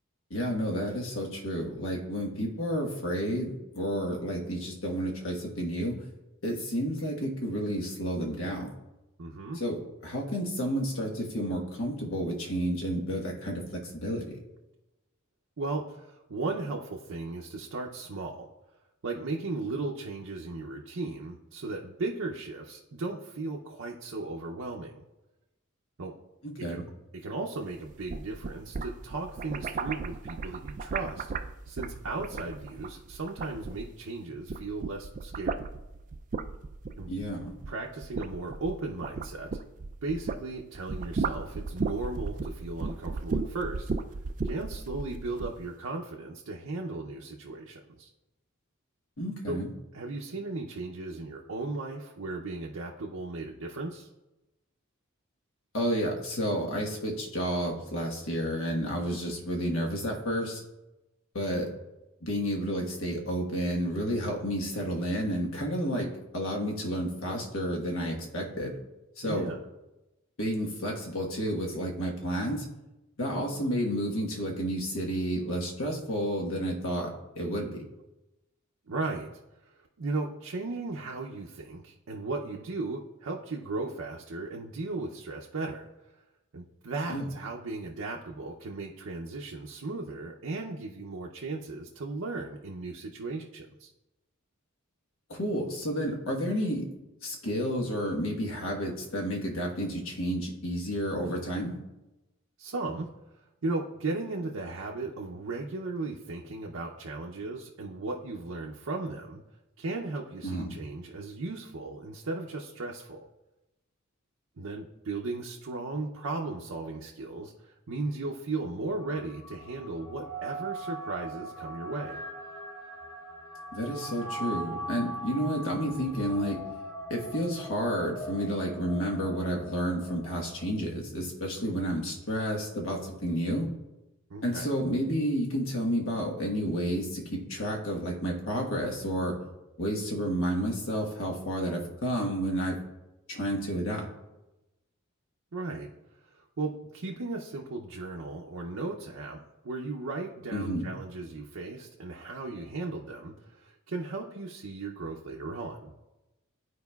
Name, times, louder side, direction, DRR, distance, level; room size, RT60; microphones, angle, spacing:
voice 1, 0.3-5.9 6.4-8.7 9.5-13.6 13.9-14.4 26.4-26.9 37.1-37.5 49.2-49.7 55.7-60.6 61.3-61.7 62.2-68.7 69.2-69.5 70.4-72.6 73.2-77.8 87.1-87.3 95.3-96.9 97.2-101.7 110.4-110.8 123.7-126.6 127.1-133.7 134.4-139.4 139.8-142.8 143.3-144.1 150.5-150.9, equal, 70° left, 0 dB, 1.3 m, -31 dB
voice 2, 9.2-9.6 15.6-18.5 19.0-25.0 26.0-26.1 26.7-26.8 27.1-31.3 31.7-35.7 37.0-37.1 37.7-39.5 40.0-43.9 44.4-48.1 49.5-49.6 49.9-54.1 69.2-69.6 78.9-79.4 80.0-85.9 86.5-93.9 102.6-103.1 103.6-109.4 109.8-113.3 114.6-122.2 134.3-134.7 145.5-145.9 146.3-155.9, right 3 dB, 80° right, -1 dB, 0.6 m, -36 dB
sound 1, 27.9-34.1 34.4-40.5 40.8-45.6, right 4 dB, 40° right, 0.4 m, -35 dB
sound 2, 119.0-130.7, right 1 dB, 15° left, 2.1 m, -41 dB
12.5 x 4.7 x 2.3 m, 0.99 s
head